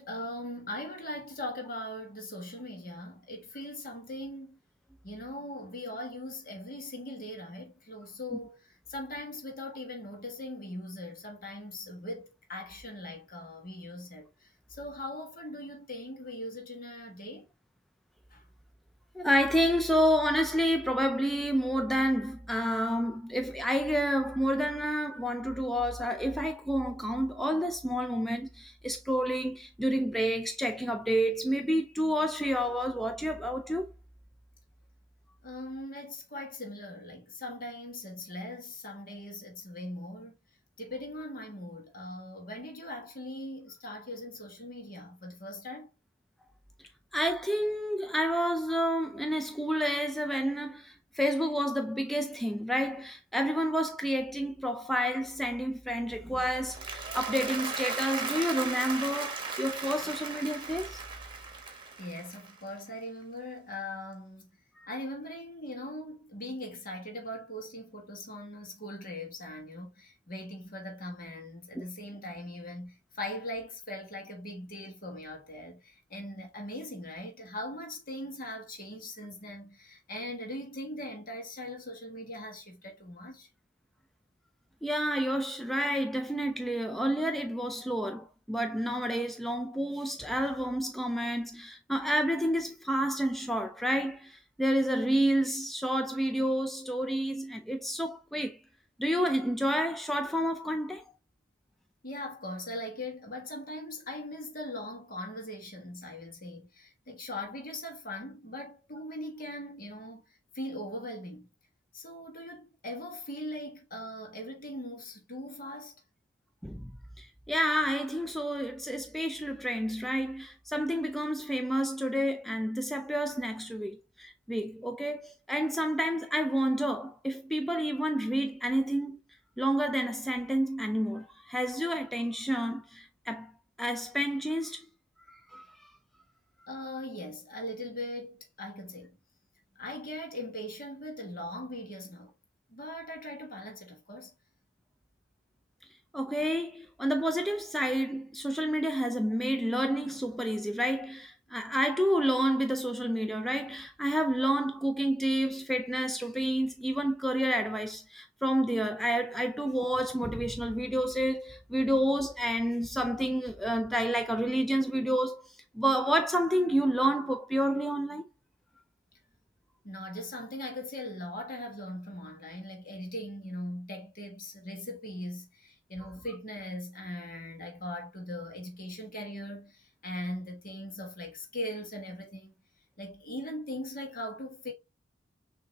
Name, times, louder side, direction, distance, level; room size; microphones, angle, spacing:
voice 1, 0.0-4.6 5.0-17.5 18.3-18.4 35.4-40.4 40.8-45.9 62.0-64.5 64.9-83.5 102.0-111.5 111.9-116.0 136.7-139.2 139.7-142.3 142.7-144.3 169.8-182.5 183.0-184.7, left 1 dB, 50° left, 1.5 m, -40 dB
voice 2, 19.2-33.9 47.1-61.0 71.8-71.9 84.8-98.6 99.0-101.0 116.6-116.9 117.2-129.2 129.6-133.5 133.8-134.8 135.5-135.7 146.1-165.4 165.7-168.2, equal, ahead, 0.4 m, -29 dB
Applause, 56.5-62.9, right 4 dB, 25° right, 1.1 m, -37 dB
6.3 x 2.9 x 2.7 m
head